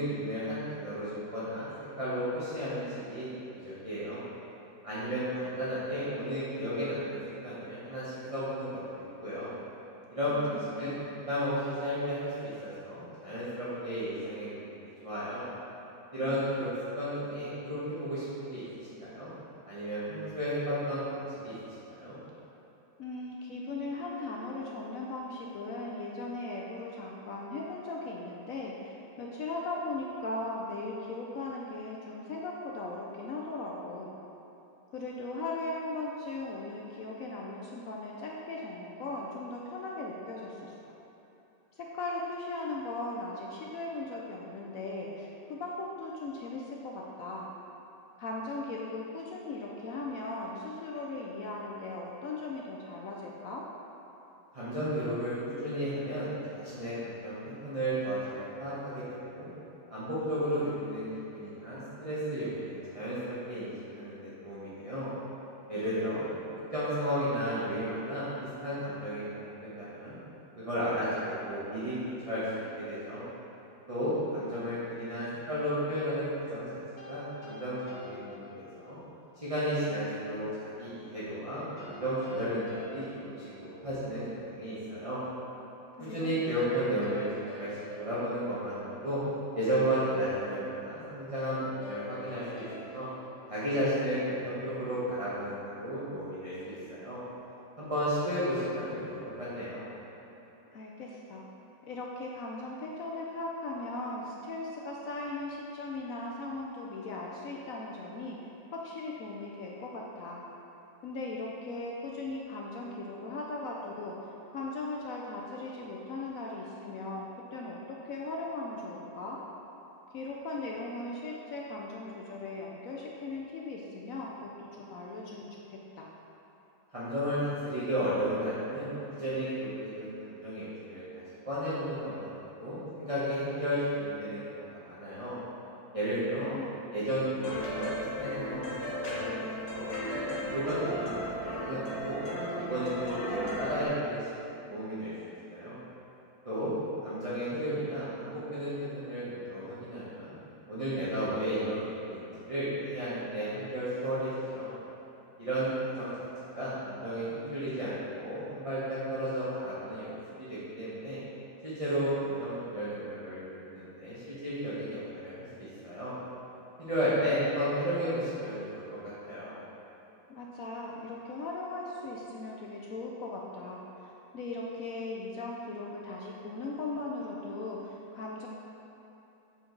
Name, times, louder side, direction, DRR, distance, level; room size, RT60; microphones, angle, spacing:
voice 1, 0.0-1.7 2.0-3.3 3.6-4.2 4.8-9.5 10.1-11.0 11.3-14.6 15.0-15.4 16.1-16.7 16.9-19.3 19.6-21.5 21.9-22.2 54.5-59.5 59.9-65.1 65.7-66.2 66.7-70.2 70.6-71.9 72.2-73.2 73.9-76.8 77.1-79.0 79.4-85.2 86.0-89.2 89.5-92.6 92.9-93.1 93.5-97.2 97.8-99.8 126.9-135.3 135.9-136.5 136.9-139.3 139.6-142.2 142.6-145.8 146.4-146.7 147.0-150.3 150.7-154.7 155.4-156.3 156.5-161.2 161.6-166.1 166.8-169.5, equal, 20° right, -11 dB, 1.1 m, -33 dB
voice 2, 10.3-10.9 16.3-16.4 23.0-34.1 34.9-40.9 41.8-47.5 48.2-53.6 86.0-86.5 100.7-101.4 101.9-108.4 108.7-110.4 111.0-119.4 120.1-124.3 124.6-126.1 136.3-136.8 170.3-178.5, left 2 dB, 65° left, -2 dB, 0.8 m, -38 dB
sound 1, 77.0-79.1 81.8-84.2 86.6-89.1 91.4-94.2, left 2 dB, 85° left, 1.8 m, -48 dB
sound 2, 137.4-143.9, equal, 40° left, 1.3 m, -35 dB
7.2 x 5.1 x 3.9 m, 2.9 s
omnidirectional pair, 1.9 m